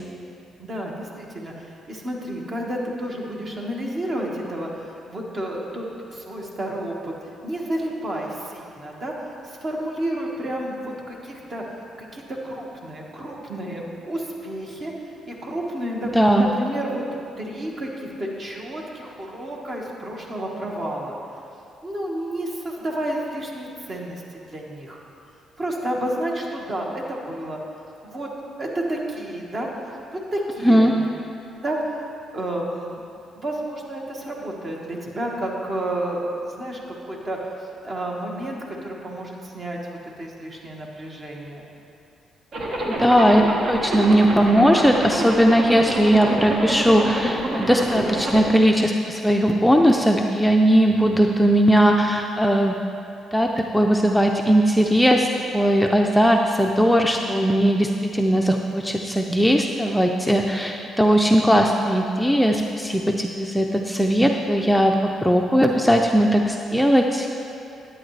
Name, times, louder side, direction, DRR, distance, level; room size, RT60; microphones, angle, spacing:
voice 1, 0.6-5.8 6.1-14.9 15.3-17.1 17.4-21.2 21.8-24.2 24.5-25.0 25.6-27.6 28.0-28.3 28.6-31.1 31.6-31.8 32.3-33.0 33.3-39.8 40.2-41.6, right 1 dB, 40° right, -1 dB, 1.6 m, -31 dB
voice 2, 16.2-16.5 30.6-30.9 42.9-43.4 43.7-52.8 53.3-55.3 55.5-67.3, equal, 5° left, 1 dB, 0.5 m, -18 dB
Zipper (clothing), 42.5-48.5, right 1 dB, 60° right, 1.2 m, -27 dB
11.0 x 9.0 x 3.3 m, 2.6 s
cardioid pair, 90°, 0 cm